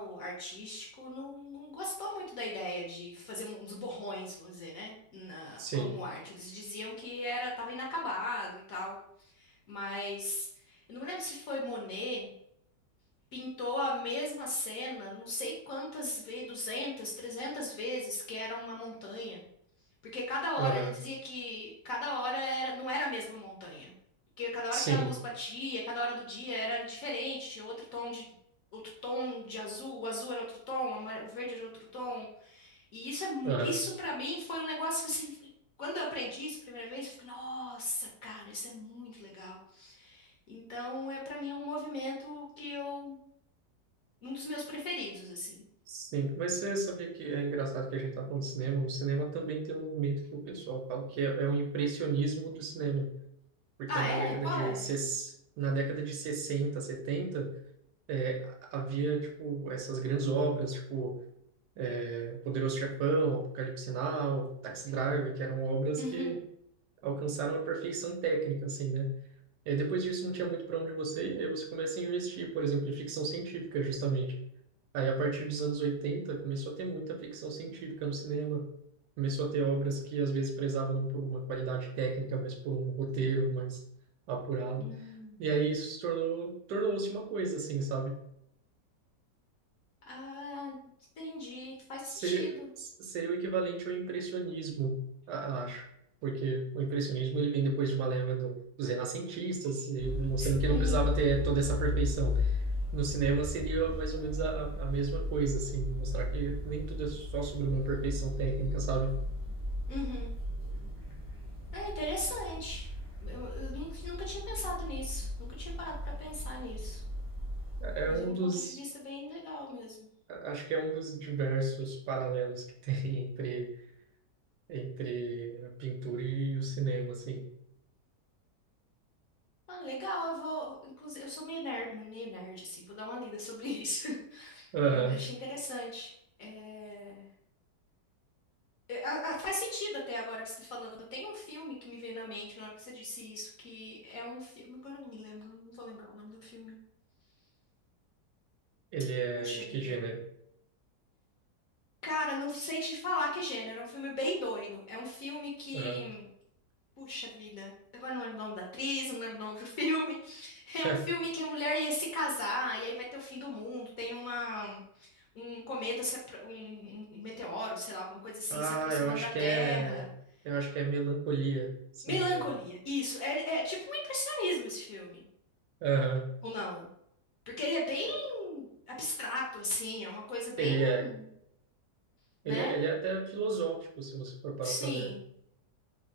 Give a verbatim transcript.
artístico não, não gostou muito da ideia de fazer uns borrões, vamos dizer, né? Na, como Sim. arte. Eles diziam que era, tava inacabado e tal. Mas eu não lembro se foi Monet, pintou a mesma cena, não sei quantas vezes, duzentas, trezentas vezes, que era uma montanha. Porque cada hora, ele Aham. dizia que cada hora era, não era a mesma montanha. Porque cada hora que a luz Sim. batia, cada hora do dia era diferente, tinha outro tom de, outro tom de azul, o azul era outro tom, o verde era outro tom. E isso, é, Aham. isso pra mim foi um negócio assim, quando eu aprendi isso a primeira vez, eu fiquei, nossa, cara, isso é muito legal. Então, é para mim é um movimento que eu um dos meus preferidos assim. Sim, mas você sabia que é engraçado que a gente tá falando de cinema? O cinema também tem um movimento que o pessoal fala que é, é o impressionismo do cinema. Porque Ah, na é? década de, Qual? ses- na década de sessenta, setenta, é, havia, tipo, essas grandes obras, tipo, é, Poderoso Chefão, Apocalipse Now, Taxi Driver, que eram obras Uhum. que alcançaram a perfeição técnica, assim, né? E depois disso não tinha muito para onde você ir, aí você começa a investir, por exemplo, em ficção científica, justamente. Aí, a partir dos anos oitenta começou a ter muita ficção científica no cinema. Começou a ter obras que, às vezes, prezavam por uma qualidade técnica, mas por um roteiro mais apurado. Hum. E aí isso se tornou, tornou-se uma coisa, assim, sabe? Ah, entendi. Faz Seria, sentido. seria o equivalente ao impressionismo, a- acho. Porque o impressionismo ele vem depois de uma leva do- dos renascentistas, e mostrando que não precisava Sim. ter toda essa perfeição. No cinema seria mais ou menos a, a mesma coisa, assim, mostrar que nem tudo é só sobre uma perfeição técnica, sabe? Uhum. É interessante. Eu, eu nunca nunca tinha pensado nisso. Nunca tinha parado para pensar nisso. É Mas é um um ponto de dos, vista bem legal mesmo. acho que é um dos diversos paralelos que tem entre, entre a pintura e o cinema, assim. Ah, legal, eu vou. Inclusive, eu sou meio nerd, meio nerd, assim, vou dar uma lida sobre isso. Eu Aham. achei interessante. É, é, a- a- faz sentido até agora que você está falando. Tem um filme que me veio na mente na hora que você disse isso, que é um filme, agora eu não me lembro, não vou lembrar o nome do filme. Ele é de que Achei. gênero? Cara, não sei te falar que gênero, é um filme bem doido. É um filme Aham. que. Puxa vida, agora não lembro o nome da atriz, não lembro o nome do filme. É um filme que a mulher ia se casar e aí vai ter o fim do mundo. Tem uma, um cometa, se apro- um, um meteoro, sei lá, alguma coisa assim, se Ah, eu aproximando acho da que Terra. é, eu acho que é melancolia, se não me engano. Melancolia, isso. É, é tipo um impressionismo esse filme. Aham. Ou não? Porque ele é bem abstrato, assim, é uma coisa Ele é, bem, ele é, ele né? é até filosófico, se você for parar para ver. Sim.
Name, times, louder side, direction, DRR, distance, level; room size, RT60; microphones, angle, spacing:
voice 1, 0.0-9.0 9.4-12.3 13.3-19.4 20.0-23.9 24.4-28.2 28.7-35.5 35.8-43.2 44.2-45.6 53.9-54.9 66.0-66.3 84.8-85.4 90.1-90.8 91.2-92.7 100.4-101.1 109.9-110.3 111.7-112.9 113.2-117.0 118.1-120.1 129.7-136.1 136.4-137.3 138.9-146.7 149.4-150.0 152.0-156.3 157.0-157.7 158.0-170.1 172.0-175.2 176.4-176.9 177.5-181.2 182.4-182.7 184.6-185.3, left 1 dB, 65° left, -2 dB, 0.9 m, -37 dB
voice 2, 5.6-5.9 20.6-20.9 24.7-25.1 33.4-33.8 45.9-53.1 53.8-57.5 58.1-61.2 61.8-66.4 67.0-69.1 69.7-74.3 74.9-78.7 79.2-83.8 84.3-85.1 85.4-88.2 92.1-92.5 92.8-95.0 95.3-95.8 96.2-102.6 102.9-109.1 117.8-118.8 120.3-123.7 124.7-127.4 134.7-135.2 148.9-150.2 155.7-156.0 160.8-161.0 168.5-170.0 170.4-171.7 172.0-172.5 175.8-176.3 180.6-181.1 182.4-185.1, right 4 dB, 75° right, 2 dB, 1.1 m, -32 dB
sound 1, 100.0-118.2, left 2 dB, 15° right, 0.5 m, -35 dB
3.4 x 2.2 x 2.5 m, 0.73 s
omnidirectional pair, 1.9 m